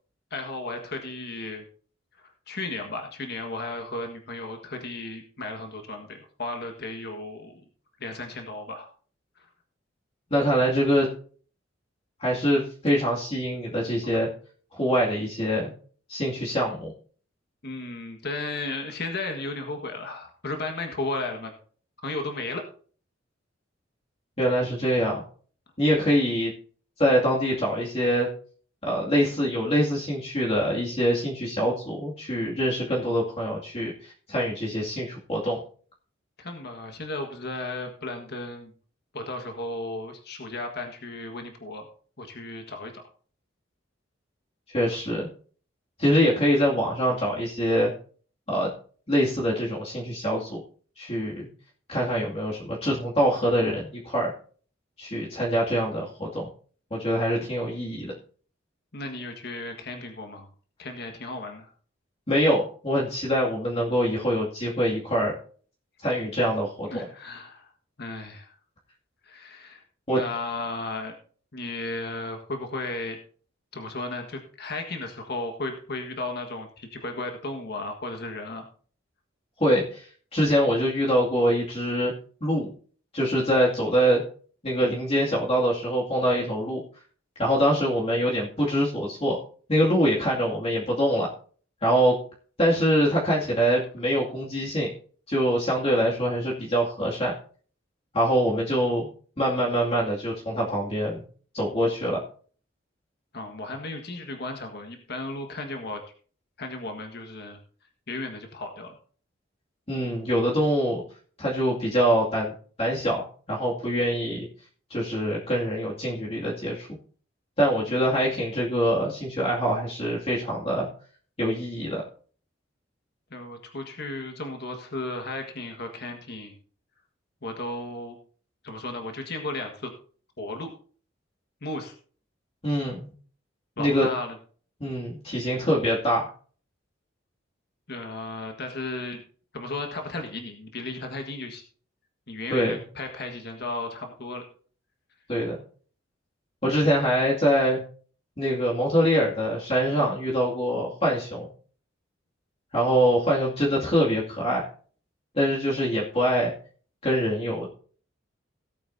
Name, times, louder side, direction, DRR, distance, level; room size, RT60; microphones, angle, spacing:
voice 1, 0.3-1.6 2.2-7.6 8.0-8.9 9.4-9.5 14.0-14.2 17.6-21.5 22.0-22.6 36.4-38.7 39.1-41.9 42.2-43.0 58.9-60.5 60.8-61.7 66.9-67.7 68.0-68.6 69.2-71.1 71.5-73.2 73.7-78.6 103.3-106.0 106.6-107.6 108.1-109.0 117.9-118.0 123.3-126.5 127.4-128.2 128.6-129.9 130.4-130.7 131.6-131.9 133.8-134.3 137.9-139.2 139.5-141.6 142.3-144.4, left 2 dB, 60° left, 4 dB, 1.6 m, -34 dB
voice 2, 10.3-11.1 12.2-14.3 14.7-15.7 16.1-16.9 24.4-25.2 25.8-26.5 27.0-28.3 28.8-35.6 44.7-45.3 46.0-47.9 48.5-48.7 49.1-50.6 51.0-51.5 51.9-54.3 55.0-56.5 56.9-58.1 62.3-65.3 66.0-66.9 70.1-70.2 79.6-80.1 80.3-82.1 82.4-82.7 83.1-84.2 84.6-86.8 87.4-89.4 89.7-91.3 91.8-92.2 92.6-94.9 95.3-97.4 98.1-99.1 99.4-101.2 101.5-102.2 109.9-111.0 111.4-114.5 114.9-116.9 117.6-120.9 121.4-122.0 132.6-133.1 133.8-134.1 134.8-136.3 142.5-142.8 145.3-145.6 146.6-147.8 148.4-151.5 152.7-154.7 155.3-156.5 157.0-157.7, equal, 30° left, -4 dB, 2.4 m, -24 dB
17.5 x 8.5 x 2.8 m, 0.43 s
head